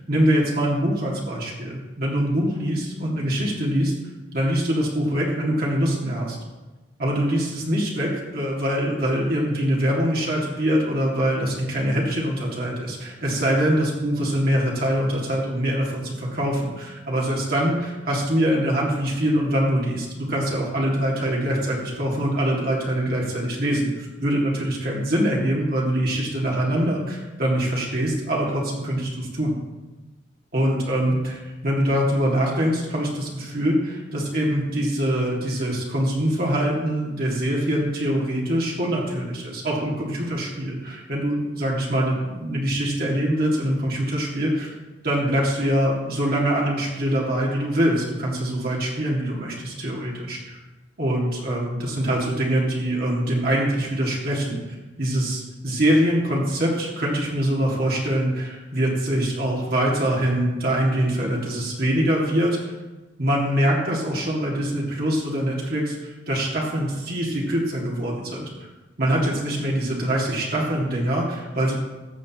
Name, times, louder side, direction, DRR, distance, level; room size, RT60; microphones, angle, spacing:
voice 1, 0.1-3.9 4.3-6.4 7.0-29.6 30.5-44.7 45.0-50.6 51.0-62.7 63.2-68.4 69.0-71.7, equal, 55° right, -4 dB, 2.1 m, -24 dB
13.5 x 7.7 x 3.0 m, 1.1 s
head